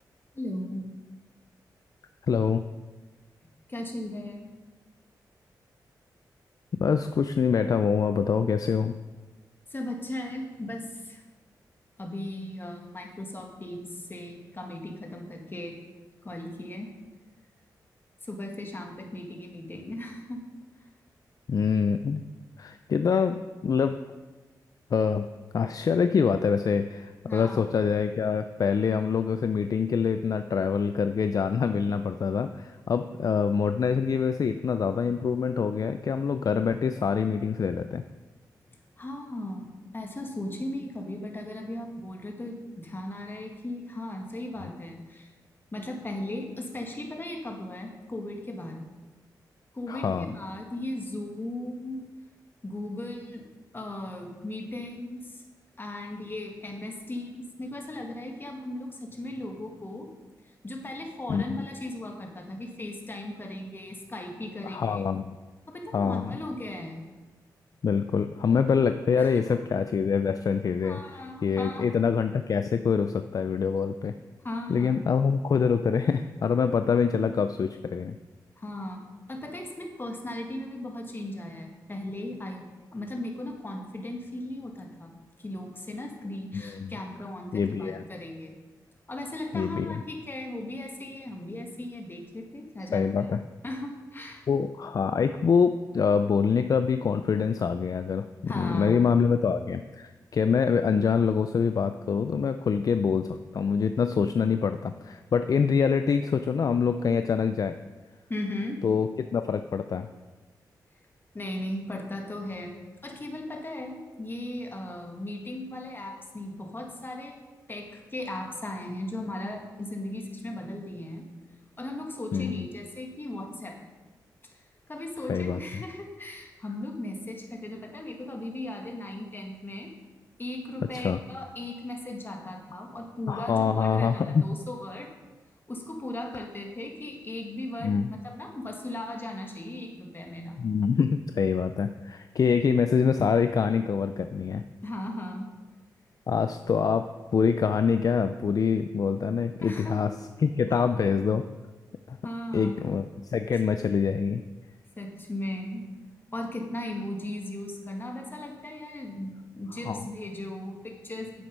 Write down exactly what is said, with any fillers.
Hello. Hello. क्या चल रहा है? बस कुछ नहीं, बैठा हुआ हूँ। आप बताओ कैसे हो? सब अच्छा है। बस अभी माइक्रोसॉफ्ट टीम्स से का मीटिंग खत्म करके कॉल की है। सुबह से शाम तक मीटिंग ही मीटिंग है। हम्म। कितना मतलब अ, आश्चर्य की बात है वैसे। अगर हाँ। सोचा जाए, क्या पहले हम लोग वैसे मीटिंग के लिए इतना ट्रैवल करके जाना मिलना पड़ता था। अब मॉडर्नाइजेशन की वजह से इतना ज़्यादा इम्प्रूवमेंट हो गया है कि हम लोग घर बैठे सारी मीटिंग्स ले लेते हैं। हाँ, ऐसा सोचे नहीं कभी, बट अगर अभी आप बोल रहे हो तो ध्यान आ रहा है कि हाँ सही बात है। मतलब पहले स्पेशली पता है ये कब हुआ है? कोविड के बाद। कोविड के हाँ। बाद ये जूम, गूगल मीटिंग्स एंड ये एम एस टीम्स, मेरे को ऐसा लग रहा है कि अब हम लोग सच में लोगों को, जो पहले फॉरेन हम्म। वाला चीज़ हुआ करता था कि फेस टाइम करेंगे, स्काइप ही करेंगे, हाँ। अब इतना नॉर्मल हाँ। हो गया है। बिल्कुल, हमें पहले लगता है यार ये सब क्या चीज़ है, वेस्टर्न चीज़ है। हाँ ये हाँ इतना घंटा कैसे कोई रुक सकता है वीडियो कॉल पे। लेकिन हाँ अब हम खुद रुक रहे हैं और हमें पता भी नहीं चला कब स्विच करेंगे। हाँ। और पता है इसमें पर्सनालिटी में भी बहुत चेंज आया है। पहले आई मतलब मेरे को ना कॉन्फिडेंट फील नहीं होता था कि लोग से ना स्क्रीन कैमरा ऑन हम्म, ये करके भी है। बात करेंगे। अब ऐसा लगता है ये हाँ भी हाँ है। ठीक है, वो भी ऐसे ही है, हम भी ऐसे ही है, देख लेते हैं क्या सही जाता बात है। है। वो, हाँ, एक वो अ, बोलने का भी कॉन्फिडेंस आ गया। अगर मेरे हाँ मामले में तो आ गया कि मैं अनजान लोगों से भी बात करूँ तो मैं खुल के बोल सकता हूँ, मुझे इतना सोचना नहीं पड़ता। बट इन रियलिटी सोचो ना, हम लोग कहीं अचानक जाए हम्म हम्म। तो कितना फ़र्क पड़ता है। नहीं नहीं, पढ़ता तो है। और केवल पता है ये मीटिंग वाले ऐप्स नहीं, बहुत सारे टेक के ऐप्स आए हैं जो हमारा जिंदगी सच में बदल दिए हैं। और हम लोग सोचे नहीं, हम्म। जैसे कि व्हाट्सएप, कभी सही सोचे बात है। हम लोग मैसेज करते थे, पता है मेरे को तो अभी भी याद है नाइन टेंथ में एक रुपए अच्छा। का एक मैसेज जाता था और पूरा जो हाँ वर्ड हाँ रहता था, हाँ। दो सौ वर्ड, उसको पूरा करते थे कि एक भी वर्ड हम्म। मतलब ना वसूला जाना चाहिए एक रुपए मेरा। हम्म, सही बात है कि एक ही मैसेज में सारी कहानी कवर करनी है। हाँ हाँ आज तो आप पूरी कहानी क्या, पूरी बोलता है ना, एक इतिहास की किताब भेज दो, एक हाँ सेकंड में चली जाएगी। सच में। और कितना इमोजीज यूज करना, अब ऐसा लगता है यार जिप्स हाँ। भेजो, पिक्चर्स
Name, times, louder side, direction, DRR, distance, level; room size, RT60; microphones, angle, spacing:
voice 1, 0.3-0.9 3.7-4.5 9.7-11.2 12.0-15.7 16.2-16.9 18.2-20.4 27.3-27.7 39.0-45.3 45.7-48.8 49.7-52.0 52.6-53.5 53.7-55.4 55.8-60.1 60.6-65.0 65.7-67.0 69.2-69.4 70.8-71.8 74.4-75.0 78.6-85.1 85.4-88.6 89.1-93.1 93.6-94.5 98.5-99.0 108.3-108.8 111.3-117.4 117.7-121.3 121.8-123.8 124.5-124.6 124.9-129.9 130.4-135.1 135.7-140.6 144.8-145.5 149.6-150.1 150.8-150.9 152.2-152.9 155.0-155.9 156.3-161.4, left 1 dB, 30° left, 2 dB, 1.9 m, -37 dB
voice 2, 2.3-2.6 6.8-9.0 21.5-22.2 22.6-24.0 24.9-25.3 25.5-38.0 44.6-44.7 49.9-50.3 61.3-61.6 64.6-65.4 65.9-66.4 67.8-74.1 74.7-78.2 86.6-86.9 87.5-88.0 89.5-90.0 92.9-93.4 94.5-107.8 108.8-110.1 122.3-122.7 125.3-125.8 130.9-131.2 133.3-134.4 137.8-138.1 140.6-144.6 146.3-150.1 150.4-151.4 152.1-152.2 152.5-154.4 159.9-160.0, left 6 dB, 50° left, 9 dB, 0.4 m, -25 dB
9.3 x 7.8 x 5.3 m, 1.2 s
cardioid pair, 75°, 8 cm